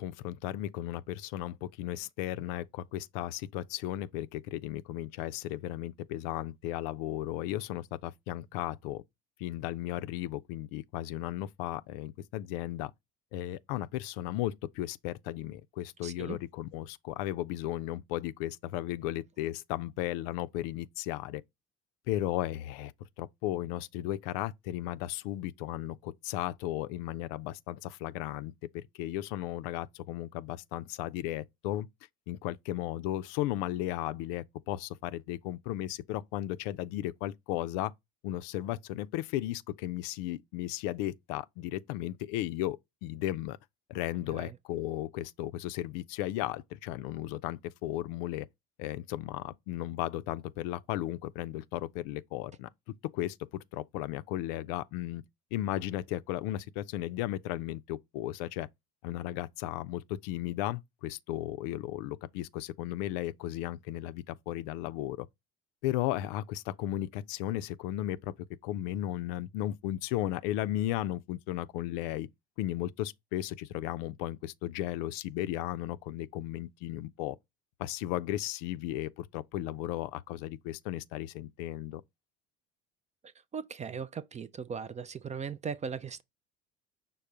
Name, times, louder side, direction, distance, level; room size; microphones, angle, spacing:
voice 1, 0.0-9.0 9.4-12.9 13.3-21.4 22.1-22.9 23.2-31.9 32.3-37.9 38.2-43.6 43.9-48.5 48.8-52.7 53.1-55.2 55.5-58.7 59.0-65.3 65.8-68.3 68.6-72.3 72.6-77.4 77.8-82.0, left 14 dB, 70° left, 0.5 m, -35 dB
voice 2, 16.0-16.4 44.3-44.5 83.5-86.2, right 6 dB, 25° right, 0.4 m, -38 dB
5.4 x 2.1 x 4.7 m
hypercardioid pair, 70°, 32 cm